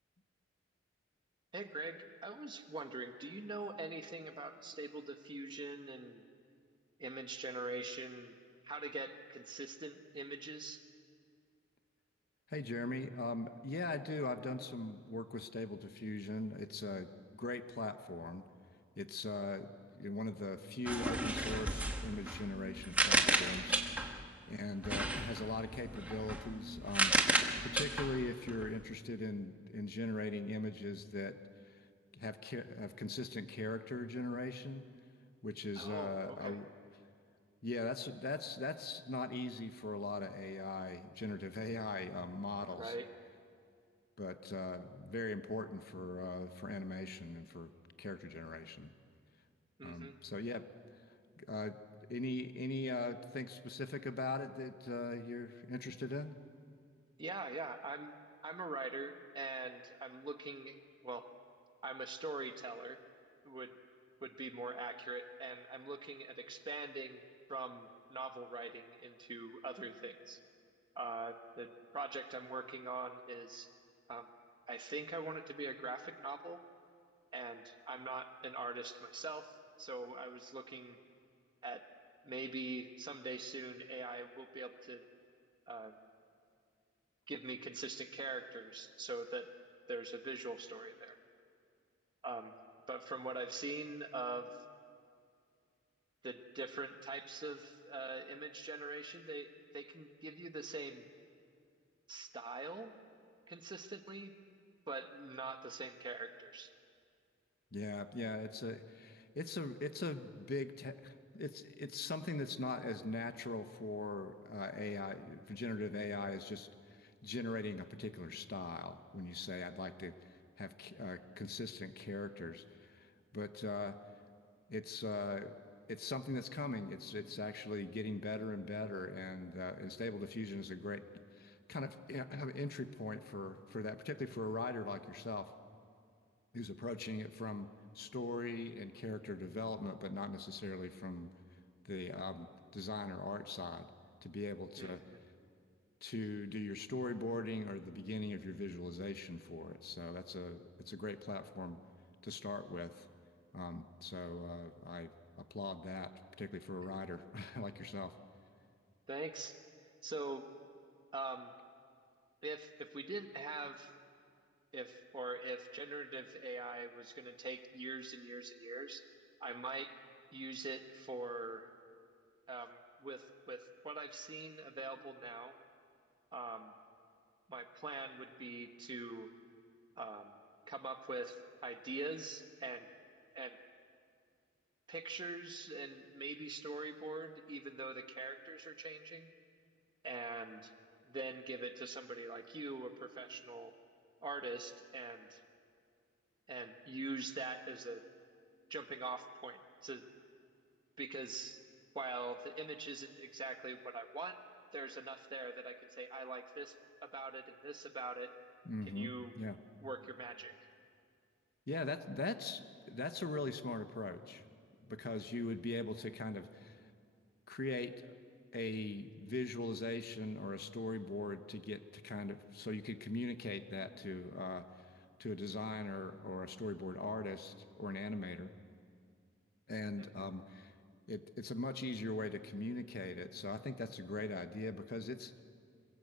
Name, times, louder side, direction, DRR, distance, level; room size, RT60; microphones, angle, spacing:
voice 1, 1.5-6.2 7.0-8.3 8.6-10.8 35.7-36.6 42.7-43.1 49.8-50.2 57.2-58.1 58.4-60.8 61.0-61.3 61.8-63.0 63.4-63.7 64.2-67.2 67.5-70.4 70.9-73.7 74.1-74.3 74.7-76.6 77.3-79.5 79.8-81.0 81.6-81.8 82.2-85.0 85.7-86.0 87.3-89.5 89.9-91.2 92.2-92.5 92.9-94.6 96.2-101.1 102.1-102.9 103.5-104.3 104.9-106.7 144.8-144.9 159.1-159.5 160.0-160.4 161.1-161.5 162.4-163.9 164.7-169.0 169.4-169.9 170.3-171.7 172.5-175.5 176.3-176.7 177.5-179.3 180.0-180.3 180.7-182.9 183.3-183.6 184.9-189.3 190.0-190.7 191.1-193.7 194.2-195.4 196.5-198.0 198.7-200.0 201.0-201.6 201.9-204.4 204.7-206.7 207.0-208.3 208.9-209.3 209.8-210.6 230.0-230.3, right 3 dB, 25° right, 7 dB, 1.4 m, -44 dB
voice 2, 12.5-18.5 19.0-24.2 24.5-27.1 27.6-31.4 31.6-31.8 32.1-34.8 35.4-36.7 37.6-42.9 44.2-47.7 48.0-48.9 49.8-50.7 51.4-51.8 52.1-56.4 107.7-124.0 124.7-125.5 125.9-131.0 131.3-135.5 136.5-141.3 141.9-143.9 144.2-145.0 146.0-151.8 152.2-153.1 153.5-155.1 155.4-156.1 156.4-158.1 208.6-209.6 211.7-214.4 214.9-216.8 217.5-218.1 218.5-224.6 225.2-228.5 229.7-230.7 231.1-235.4, left 2 dB, 55° left, 10 dB, 1.0 m, -41 dB
sound 1, 20.9-24.2 24.8-28.7, right 1 dB, 10° right, 1.5 m, -34 dB
26.5 x 22.5 x 8.1 m, 2.3 s
head